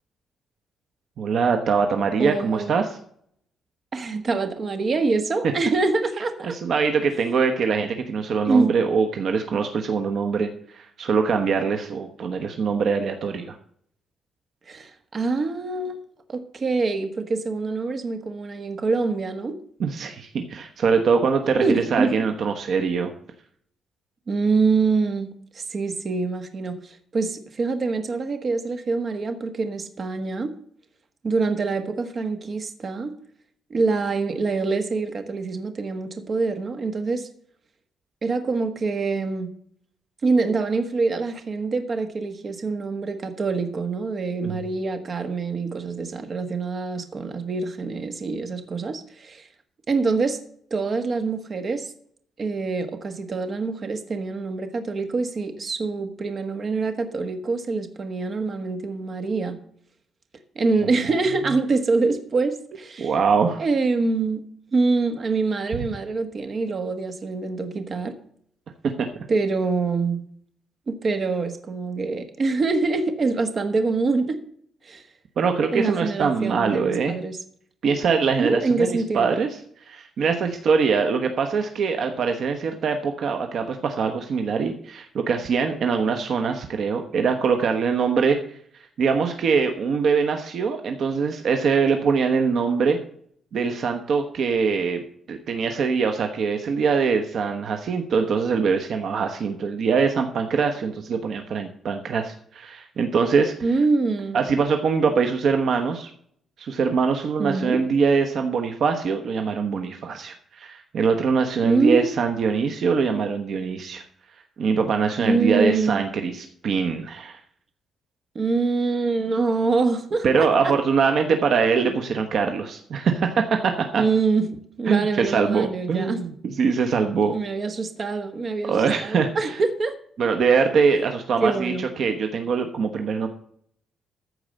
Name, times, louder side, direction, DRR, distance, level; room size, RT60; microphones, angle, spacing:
voice 1, 1.2-3.0 6.4-13.6 19.8-23.1 44.4-44.6 61.1-61.2 63.0-63.6 69.0-69.1 75.4-77.1 77.8-79.5 79.8-93.0 93.5-95.0 95.3-103.5 104.3-106.1 106.6-114.0 114.6-117.4 120.2-124.0 124.9-127.3 128.6-129.6 130.2-133.3, right 5 dB, 55° right, 5 dB, 1.1 m, -23 dB
voice 2, 2.2-2.7 3.9-6.6 8.4-8.7 14.7-16.0 16.3-19.6 21.6-22.1 24.3-30.5 31.2-33.1 33.7-37.3 38.2-39.5 40.2-49.5 49.9-50.4 50.7-51.9 52.4-59.6 60.5-63.1 63.6-64.4 64.7-68.2 69.3-70.2 70.9-74.4 74.8-75.0 75.7-77.4 78.4-79.3 103.6-104.4 107.4-107.8 111.6-112.1 115.2-116.0 118.3-120.7 123.9-124.5 124.8-126.2 127.3-129.9 131.4-131.9, right 3 dB, 35° right, 7 dB, 1.5 m, -25 dB
14.0 x 4.8 x 7.7 m, 0.64 s
cardioid pair, 145°, 0 cm